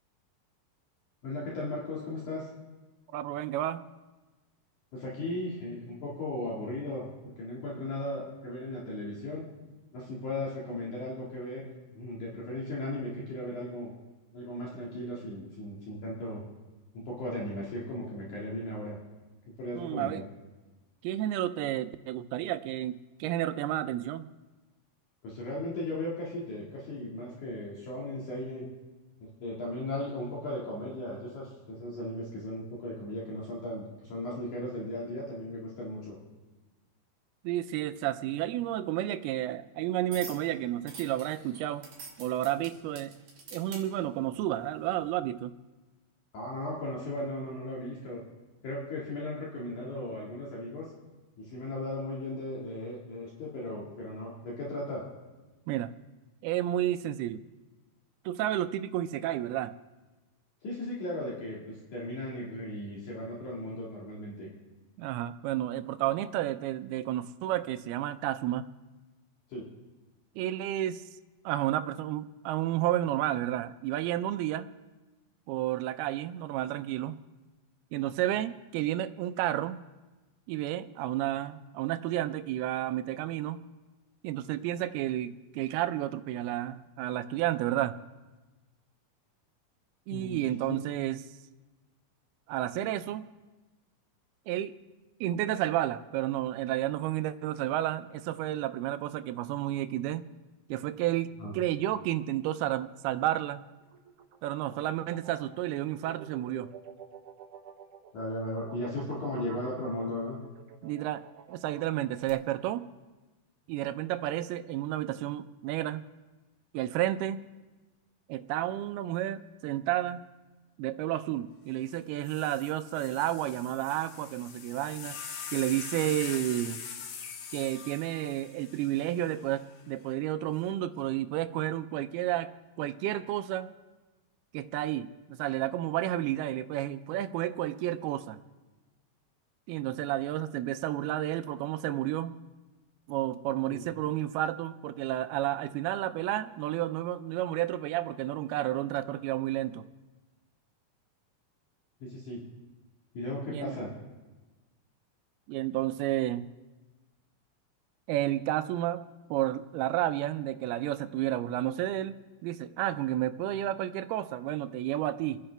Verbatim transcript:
Hola, ¿qué tal Marcos? ¿Cómo estás? Hola Rubén, ¿qué va? Pues aquí eh, un poco aburrido porque no encuentro nada que ver en la televisión. No sé si puedas recomendar algo que ver, mm, de preferencia un anime que quiera ver algo, algo más tranquilo, sin, sin, sin tanto, un poco de animación como que me caería bien ahora. ¿Qué podrías Mm, a recomendar? ver, ¿qué género te, te gustaría? ¿Qué, qué género te llama la atención? Pues realmente yo veo casi, de, casi más que shonen, seinen, este, también hay un poco de comedia, de esos, de esos animes que son un poco de comedia, que no son tan, que son más ligeros del día a día, también me gustan mucho. Sí, sí, o sea, sí, hay uno de comedia que, hay un anime de comedia que no sé si lo habrás escuchado o lo habrás visto, es, es uno muy bueno, Konosuba, ¿verdad? ¿Lo, has lo has visto? Ah, no, Konosuba no, no, no lo he visto. Creo que sí me lo han recomendado algunos amigos y sí me han hablado muy bien de, de, de este, pero, pero no. ¿De qué trata? Mira, es muy sencillo. Tú sabes los típicos Isekai, ¿verdad? Sí, sí, sí, claro, de que pues, terminan y, y se van a otro mundo normalmente. Ajá, bueno, el protagonista de, de, de Konosuba que se llama Kazuma, Sí. él es ajá, una persona, un, a un joven normal, ¿verdad? Y va yendo un día por la calle, normal, tranquilo. Y entonces ve que viene un carro y ve a una, a una estudiante que iba a meter camino. Y entonces él piensa que el, que el carro iba a atropellar a la, a la estudiante, ¿verdad? Mm, Y sí, sí. entonces, al hacer eso, él intenta salvarla, pero no, en realidad no fue un intento de salvarla. Esa fue la primera cosa que pasó muy equis de, que fue que él Ah. creyó que intentó sal- salvarla, pero no, solamente se asustó y le dio un infarto y se murió. Ya, ya veo. Y así fue como llegó al otro mundo, ¿no? Literal, o sea, literalmente se despertó y de repente aparece en una habitación negra y al frente está una mujer sentada de pelo azul y le dice que es la diosa del agua llamada Aqua, que no sé qué vaina, que le dice que tiene el privilegio de poder, de poder ir a otro mundo y, por- y puede escoger un- cualquiera, cualquier cosa que está ahí. O sea, le da como varias habilidades, le puedes, puedes escoger cualquier cosa. Y entonces la diosa se empieza a burlar de él por cómo se murió, por, por morirse por un infarto, porque la- a la- al final la pelá no, le iba, no, iba, no iba a morir atropellada porque no era un carro, era un tractor que iba muy lento. Sí, sí, sí. ¿Y luego qué Y, pasa? en- y entonces el Kazuma, por la rabia de que la diosa estuviera burlándose de él, dice, ah, con que me puedo llevar cualquier cosa, bueno, te llevo a ti.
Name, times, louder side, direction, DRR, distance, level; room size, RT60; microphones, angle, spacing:
voice 1, 1.2-2.5 4.9-7.1 7.4-9.4 9.9-13.9 14.3-16.5 16.9-19.0 19.6-20.3 25.2-28.7 29.2-36.2 46.3-48.2 48.6-50.9 51.4-55.0 60.6-64.5 69.5-69.6 90.1-90.4 90.7-90.8 101.4-101.5 108.1-110.4 143.7-143.8 152.0-152.4 153.1-153.9, left 1 dB, 55° left, -5 dB, 3.2 m, -36 dB
voice 2, 3.1-3.8 19.7-20.2 21.0-24.3 37.4-41.9 42.2-43.1 43.5-45.5 55.7-55.9 56.4-57.4 58.3-59.7 65.0-68.7 70.4-71.0 71.5-74.7 75.5-77.2 77.9-79.8 80.5-83.6 84.2-88.0 90.1-91.2 92.5-93.3 94.5-94.7 95.2-100.2 100.7-103.7 104.4-106.7 110.8-111.2 111.5-112.8 113.7-116.0 116.7-117.4 118.3-120.2 120.8-125.2 125.5-126.8 127.5-132.5 132.8-133.7 134.5-138.4 139.7-142.4 143.1-149.8 153.5-153.8 155.5-156.5 158.1-159.0 159.3-165.4, right 13 dB, 90° right, 12 dB, 2.6 m, -31 dB
sound 1, 40.1-40.5 40.9-43.8 44.6-44.8, right 4 dB, 45° right, 4.0 m, -45 dB
sound 2, 103.8-112.3, right 7 dB, 65° right, 2.3 m, -50 dB
sound 3, 121.9-122.0 122.2-129.6 130.5-131.0, left 6 dB, 80° left, 3.2 m, -43 dB
29.5 x 10.0 x 3.4 m, 1.2 s
omnidirectional pair, 4.4 m